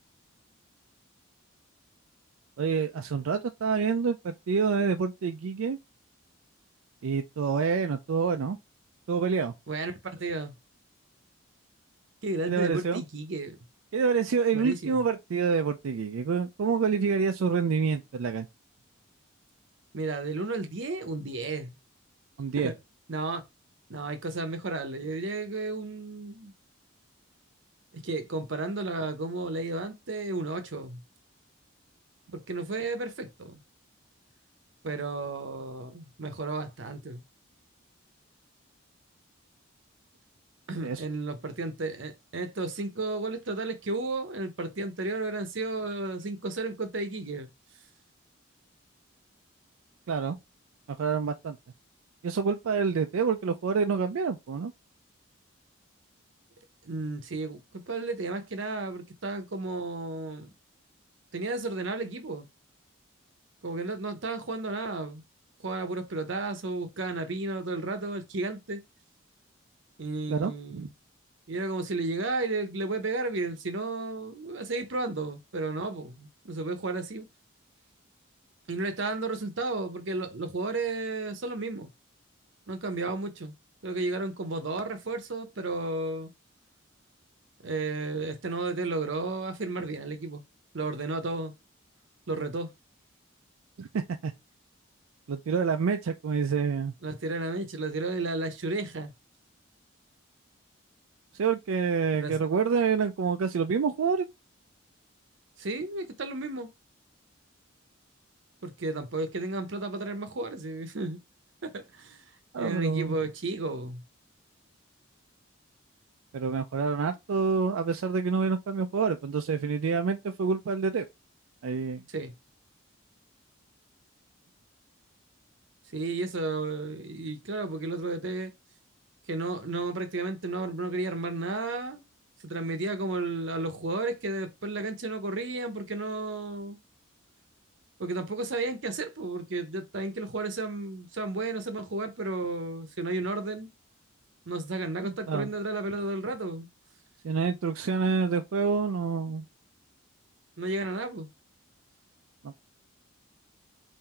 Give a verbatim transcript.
Oye, hace un rato estaba viendo el partido de Deporte de Iquique y estuvo bueno, estuvo bueno, estuvo peleado. Bueno, el partido. Qué ¿Qué te grande Deporte pareció? Iquique. ¿Qué te pareció el último Buenísimo. partido de Deporte Iquique? ¿Cómo cómo calificaría su rendimiento en la cancha? Mira, del uno al diez un diez. Un diez. No, no, hay cosas mejorables. Yo diría que un... Es que comparándola a cómo le ha ido antes, un ocho. Porque no fue perfecto, pero mejoró bastante. Eso. En los partidos ante- en estos cinco goles totales que hubo, en el partido anterior hubieran sido cinco cero en contra de Iquique. Claro, mejoraron bastante. Y eso culpa del D T porque los jugadores no cambiaron, po, ¿no? Mm, sí, culpable tema más que nada porque estaban como... Tenía desordenado el equipo. Como que no, no estaban jugando nada. Jugaban a puros pelotazos, buscaban a Pino todo el rato, el gigante. Claro. Y, y era como si le llegaba y le, le puede pegar bien. Si no, va a seguir probando. Pero no, po, no se puede jugar así. Y no le está dando resultados porque lo- los jugadores son los mismos. No han cambiado mucho. Creo que llegaron como dos refuerzos, pero eh, este nuevo D T logró afirmar bien al equipo. Lo ordenó todo, lo retó. Los tiró de las mechas, como dice. Las tiró en la mecha, las tiró de la, la chureja. Sí, porque que Las- recuerden, eran como casi los mismos jugadores. Sí, es que están los mismos. Porque tampoco es que tengan plata para traer más jugadores. Sí. Claro, Es un pero, equipo chico. pero mejoraron harto a pesar de que no hubieron cambios de jugadores. Pues entonces, definitivamente fue culpa del D T. Ahí, Sí, sí, y eso. Y claro, porque el otro D T que no, no prácticamente no, no quería armar nada, se transmitía como el- a los jugadores que después en la cancha no corrían porque no. Porque tampoco sabían qué hacer, po, porque ya está bien que los jugadores sean, sean buenos, sepan jugar, pero si no hay un orden, no se sacan nada con estar claro, corriendo atrás de la pelota todo el rato. si no hay instrucciones de juego, no, No llegan a nada, pues. no.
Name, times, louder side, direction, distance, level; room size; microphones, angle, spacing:
voice 1, 2.6-5.8 7.0-8.6 9.1-9.5 12.5-13.0 13.9-18.5 22.4-22.7 40.8-41.0 50.1-50.4 51.0-51.6 52.2-54.7 70.3-70.9 93.8-94.3 95.3-96.9 101.3-104.3 112.5-113.2 116.3-121.1 121.6-122.0 145.0-145.5 147.2-149.4 152.4-152.5, right 5 dB, 90° right, 0.4 m, -27 dB
voice 2, 9.7-10.5 12.2-13.6 14.5-15.0 19.9-21.8 22.6-22.8 23.1-23.4 23.9-26.5 27.9-31.0 32.3-33.6 34.8-37.2 40.7-47.5 56.8-60.5 61.3-62.5 63.6-65.2 65.6-68.8 70.0-70.9 71.5-77.3 78.7-81.9 82.7-83.5 83.8-86.3 87.6-90.4 90.7-91.5 92.3-92.7 97.0-99.1 102.1-102.4 105.6-106.7 108.6-111.2 111.6-112.2 112.6-114.0 122.1-122.3 125.9-128.5 129.3-132.0 132.4-136.8 138.0-143.7 144.5-146.7 150.6-151.3, right 2 dB, 65° right, 0.8 m, -33 dB
3.7 x 2.7 x 4.3 m
head